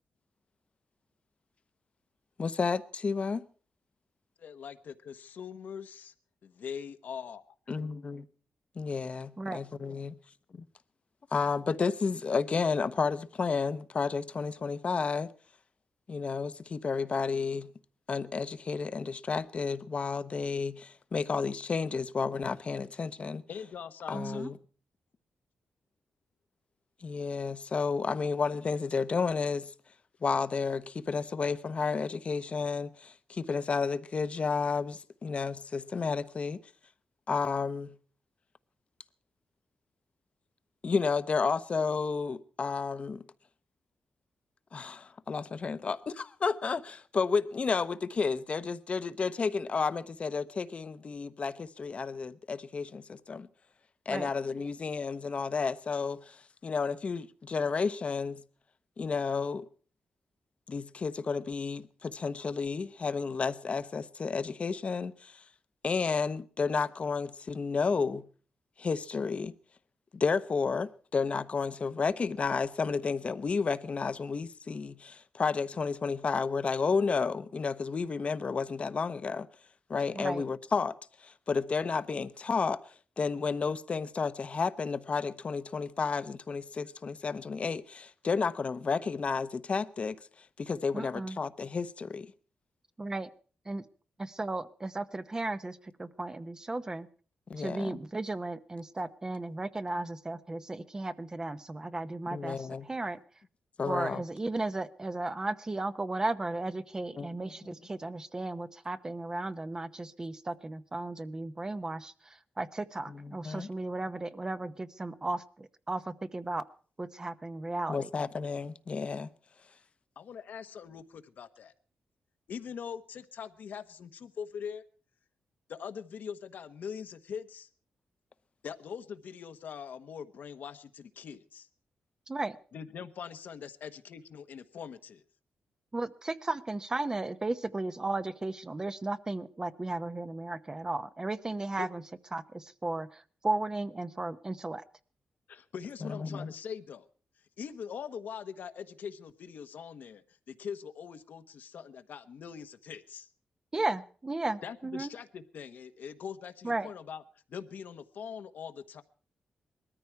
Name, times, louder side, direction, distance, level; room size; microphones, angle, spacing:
voice 1, 2.4-3.4 7.7-8.3 8.8-10.1 11.3-15.3 16.1-17.7 18.1-23.4 24.1-24.5 27.0-29.7 30.2-36.6 37.3-37.9 40.8-43.2 44.7-53.5 54.1-58.4 59.0-59.6 60.7-65.4 65.8-68.3 68.8-69.5 70.1-79.5 79.9-81.0 81.2-82.8 83.2-90.2 90.6-92.3 97.5-98.0 102.3-102.9 103.8-104.2 107.2-107.3 113.1-113.7 117.9-119.3 146.0-146.5, left 5 dB, 45° left, 0.9 m, -31 dB
voice 2, 4.4-6.1 6.4-7.5 23.5-24.5 120.2-121.7 122.5-124.8 125.7-127.7 128.6-131.7 132.7-135.2 141.8-141.9 145.5-147.1 147.6-153.3 154.6-157.2 157.5-159.0, left 7 dB, 75° left, 1.2 m, -42 dB
voice 3, 24.1-24.5 54.1-54.3 80.1-80.4 90.9-91.4 93.0-93.3 93.7-93.9 94.2-97.1 97.6-103.2 103.8-116.7 117.0-118.1 132.3-132.6 135.9-142.0 142.3-144.8 153.7-155.1 156.6-156.9, right 2 dB, 20° right, 0.9 m, -35 dB
20.5 x 14.0 x 4.6 m
cardioid pair, 100°, 3 cm